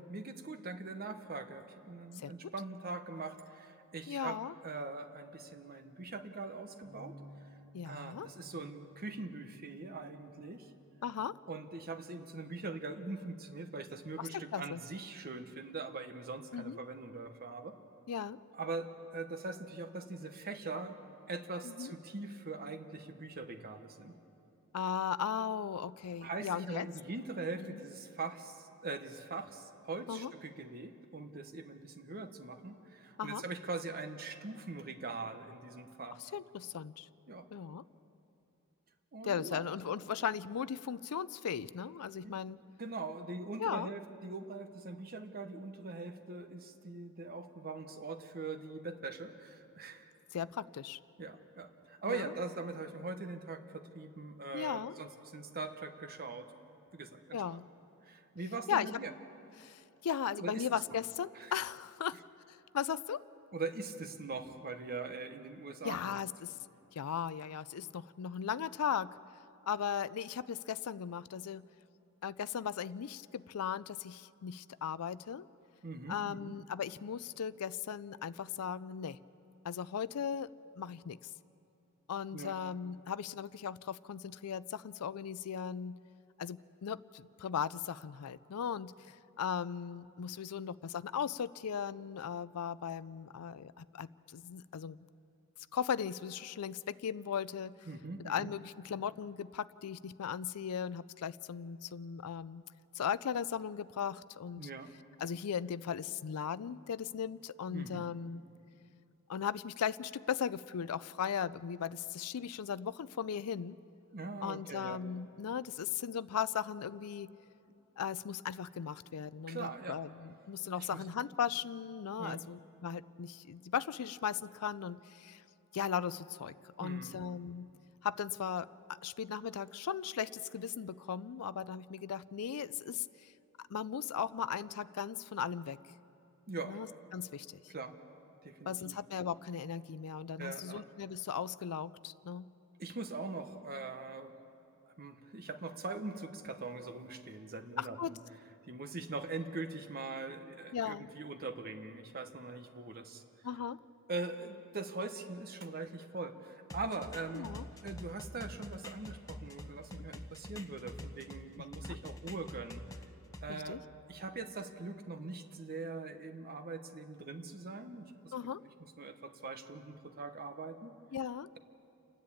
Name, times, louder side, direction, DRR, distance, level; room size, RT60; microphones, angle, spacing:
voice 1, 0.0-7.1 7.8-10.7 11.5-17.8 18.5-21.0 21.3-24.1 26.2-36.2 37.3-37.5 39.1-39.6 42.2-42.3 42.8-50.1 51.2-56.5 56.9-57.6 58.0-59.1 60.4-60.6 61.3-61.5 63.5-66.2 75.8-76.6 82.3-82.6 97.9-98.5 104.6-104.9 107.7-108.0 114.1-115.0 119.5-120.0 120.8-121.0 122.2-122.4 126.8-127.2 136.5-136.8 137.7-138.0 138.4-138.9 140.4-140.9 142.8-144.3 145.0-148.2 148.7-153.2 154.1-157.5 157.8-162.8 163.4-163.8 164.1-168.3 169.0-170.9, right 3 dB, 45° right, 8 dB, 1.1 m, -42 dB
voice 2, 4.1-4.5 7.7-8.3 11.0-11.4 14.2-14.8 16.5-16.8 18.1-18.4 21.6-21.9 24.7-26.9 27.6-27.8 30.1-30.3 33.2-33.4 36.3-37.1 37.5-37.8 39.2-42.6 43.6-43.9 50.3-51.0 52.0-52.3 54.5-54.9 57.3-57.7 58.7-58.9 59.6-62.2 62.7-63.2 65.8-66.5 66.9-69.1 69.7-71.6 72.2-75.5 76.1-79.2 79.6-80.5 80.8-81.2 82.1-85.9 86.4-95.0 95.7-97.7 98.2-102.6 102.9-104.7 105.2-108.4 109.3-113.8 114.4-117.3 118.0-125.4 125.7-127.7 128.0-128.7 129.0-133.3 133.6-135.8 136.6-136.9 137.1-137.7 138.7-142.5 147.8-148.1 150.7-151.1 153.4-153.8 157.3-157.6 161.9-162.0 163.5-163.8 168.3-168.6 171.1-171.5, left 8 dB, 85° left, 17 dB, 0.4 m, -37 dB
sound 1, 6.8-13.1, left 1 dB, 90° right, 6.0 m, -58 dB
sound 2, 156.7-161.4 161.7-163.5, left 1 dB, 15° left, 0.9 m, -46 dB
29.5 x 10.5 x 8.6 m, 2.8 s
head